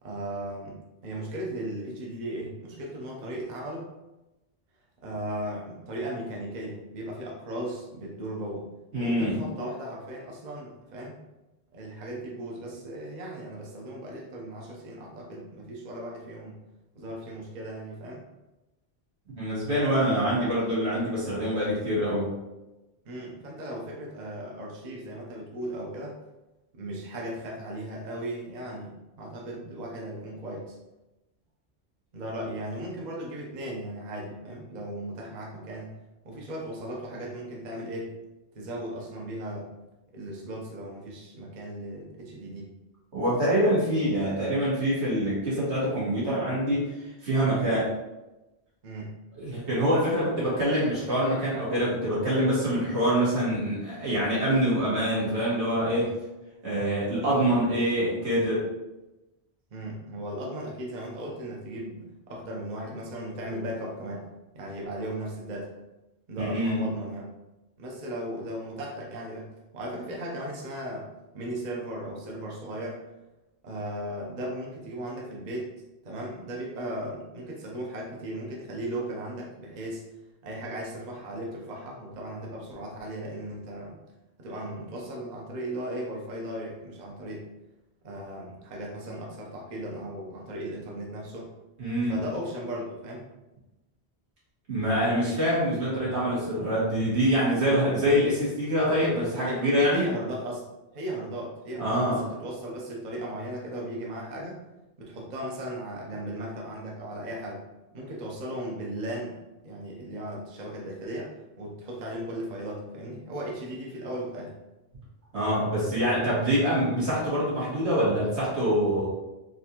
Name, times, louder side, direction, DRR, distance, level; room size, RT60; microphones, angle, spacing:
voice 1, 0.0-3.9 5.0-8.7 9.0-11.1 11.7-16.6 16.9-18.2 20.1-20.5 23.0-26.1 26.7-30.8 32.1-35.9 36.2-38.2 38.5-39.7 40.1-42.7 48.8-49.1 59.7-64.3 64.5-65.7 66.3-67.3 67.8-69.5 69.7-71.1 71.3-73.0 73.6-75.7 76.0-80.0 80.4-84.0 84.4-87.5 88.0-91.5 92.1-93.3 99.0-99.6 99.9-100.7 100.9-104.6 105.0-107.6 107.9-114.5, right 1 dB, 45° right, -2 dB, 0.7 m, -36 dB
voice 2, 8.9-9.4 19.3-22.3 43.1-46.9 47.2-47.9 49.4-56.1 56.6-58.6 66.4-66.8 91.8-92.2 94.7-100.1 101.8-102.2 115.3-119.1, equal, 85° right, -8 dB, 1.8 m, -25 dB
4.1 x 2.6 x 2.8 m, 1.0 s
omnidirectional pair, 1.1 m